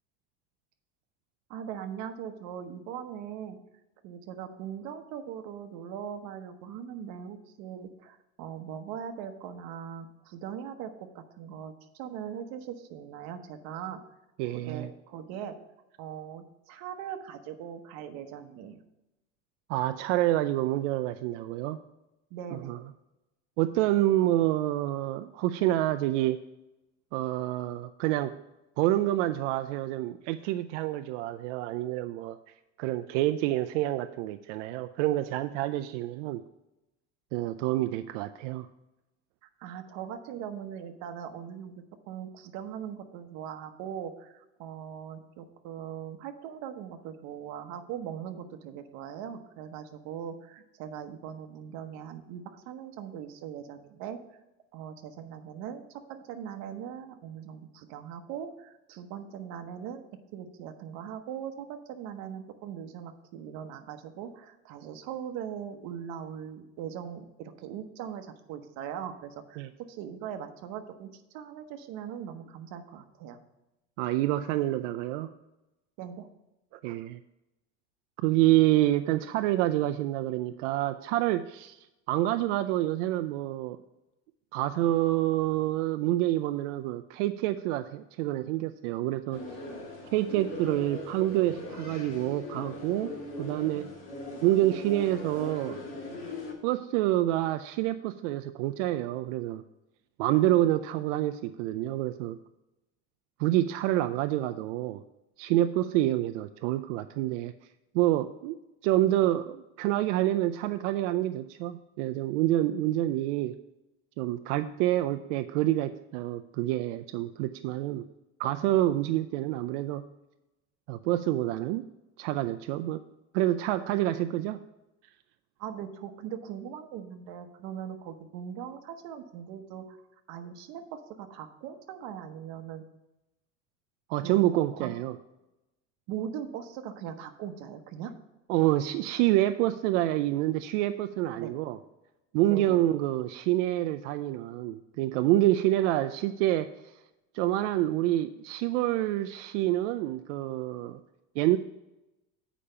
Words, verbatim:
아, 네, 안녕하세요. 저 이번에 그 제가 문경 쪽으로 놀러 가려고 하는데 혹시 어, 먹어야 될 거나 구경해야 될 곳 같은 거 추천을 해 주실 수 있나요? 제가 거기에, 예. 거기에 어, 차를 가지고 갈 예정이에요. 아, 차를 가지고 문경을 가신다고요? 네네. 어, 어떤, 뭐, 혹시나 저기, 어, 그냥 보는 것만 좋아하세요? 좀 액티비티 한 걸 좋아하세요? 아니면 뭐, 그런 개인적인 성향 같은 거 있잖아요. 그런 거 저한테 알려주시면 그 도움이 될 것 같아요. 아, 저 같은 경우는 일단은 어느 정도 조금 구경하는 것도 좋아하고, 어, 조금 활동적인 것도 좋아하고, 먹는 것도 되게 좋아해요. 그래가지고, 제가 이번에 문경에 한 이 박 삼 일 정도 있을 예정인데, 어, 제 생각에는 첫 번째 날에는 어느 정도 구경하고, 두 번째 날에는 액티비티 같은 거 하고, 세 번째 날에는 조금 느즈막히 일어나가지고, 다시 서울에 올라올 예정, 이렇게 일정을 잡고 있어요. 그래서 예. 혹시 이거에 맞춰서 조금 추천해 주시면 너무 감사할 것 같아요. 아, 이 박 삼 일로다가요? 네네. 예. 거기 일단 차를 가져가신다 그러니까 차를 안 가져가도 요새는 뭐 가서 문경에 보면은 그 케이티엑스가 최근에 생겼어요. 그래서 케이티엑스를 판교에서 타가지고 가고, 그 다음에 문경 시내에서 버스가, 시내버스가 요새 공짜예요. 그래서 마음대로 그냥 타고 다닐 수 있거든요. 그래서 굳이 차를 안 가져가도 시내버스 이용해도 좋을 것 같은데, 뭐, 좀 더 편하게 하려면 차를 가져가는 게 좋죠. 네, 좀 운전, 운전이 좀 갈 때, 올 때 거리가 있어. 그게 좀 그렇지만은, 가서 움직일 때는 아무래도 어, 버스보다는 차가 좋죠. 뭐, 그래도 차 가져가실 거죠? 아, 네, 저 근데 궁금한 게 있는데, 그러면 거기 문경 사시는 분들도 아예 시내버스가 다 공짜인가요? 아니면은 어, 그 전부 어, 관, 공짜예요. 모든 버스가 그냥 다 공짜예요? 그냥? 어, 시, 시외 버스가 있는데 시외 버스는 네, 아니고, 네, 문경 그 시내를 다니는, 그러니까 문경 시내가 실제 조만한 우리 시골시는 그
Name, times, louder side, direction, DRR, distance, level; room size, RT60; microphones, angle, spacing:
voice 1, 1.5-3.6 4.0-14.0 14.4-15.6 16.0-18.8 22.3-22.7 39.4-54.2 54.7-60.0 60.3-73.4 76.0-76.3 125.6-130.0 130.3-132.8 134.2-135.0 136.1-138.1 141.3-141.5 142.5-142.8, right 8 dB, 50° right, 6 dB, 1.0 m, -40 dB
voice 2, 14.4-14.9 19.7-21.8 22.5-22.8 23.6-26.4 27.1-28.4 28.8-32.4 32.8-36.4 37.3-38.7 69.6-69.7 74.0-75.3 76.8-77.2 78.2-81.8 82.1-83.8 84.5-89.4 90.1-93.9 94.4-95.8 96.6-99.6 100.2-102.4 103.4-105.0 105.4-107.5 107.9-108.6 108.8-113.6 114.2-118.0 118.4-120.1 120.9-121.9 122.2-123.0 123.3-124.6 134.1-135.2 138.5-141.8 142.3-146.7 147.3-151.0 151.4-151.6, right 15 dB, 80° right, 9 dB, 0.5 m, -27 dB
sound 1, 89.3-96.5, left 2 dB, 35° left, 2.1 m, -40 dB
8.5 x 5.0 x 5.5 m, 0.95 s
cardioid pair, 170°, 36 cm